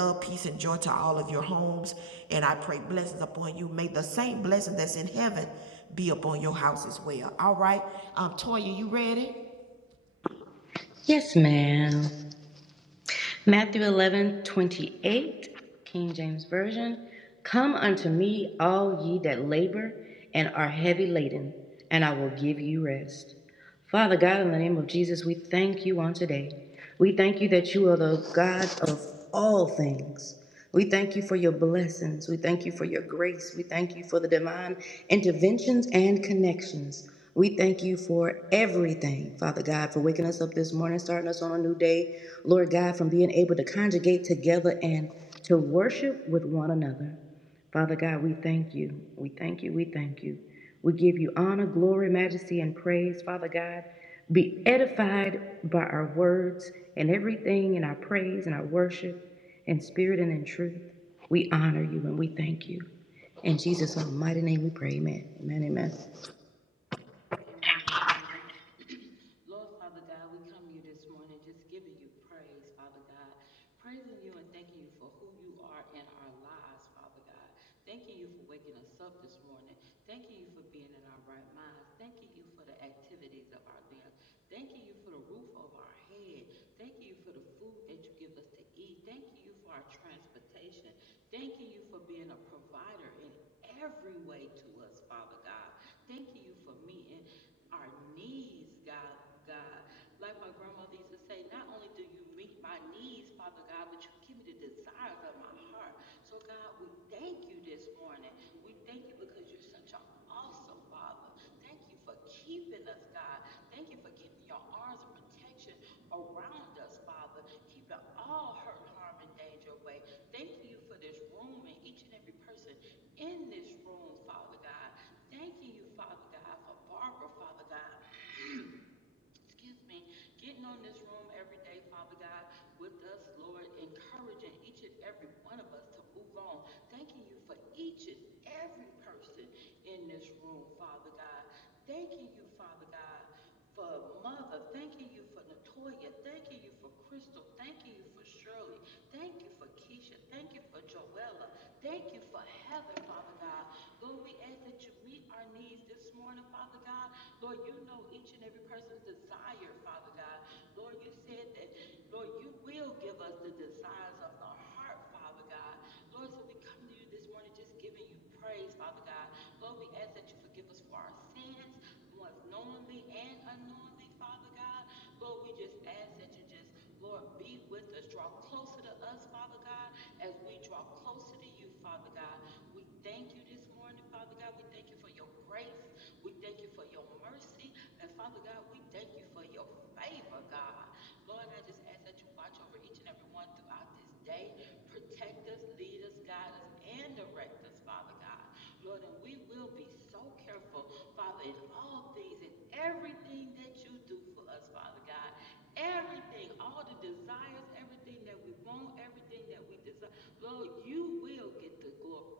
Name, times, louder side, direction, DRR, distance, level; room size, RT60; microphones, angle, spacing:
voice 1, 0.0-9.3, right 3 dB, 85° right, 8 dB, 1.3 m, -29 dB
voice 2, 10.7-12.2 13.1-15.3 15.9-19.9 20.3-21.5 21.9-23.2 23.6-30.3 30.7-37.0 37.4-45.1 45.5-47.2 47.7-56.7 57.0-59.1 59.7-60.8 61.3-62.8 63.4-66.3 67.6-68.2, equal, ahead, 8 dB, 0.9 m, -27 dB
voice 3, 67.5-88.3 88.8-90.2 90.5-93.3 93.6-99.2 99.5-128.7 129.5-212.2, right 2 dB, 50° right, 3 dB, 3.0 m, -49 dB
26.0 x 25.5 x 8.2 m, 1.5 s
head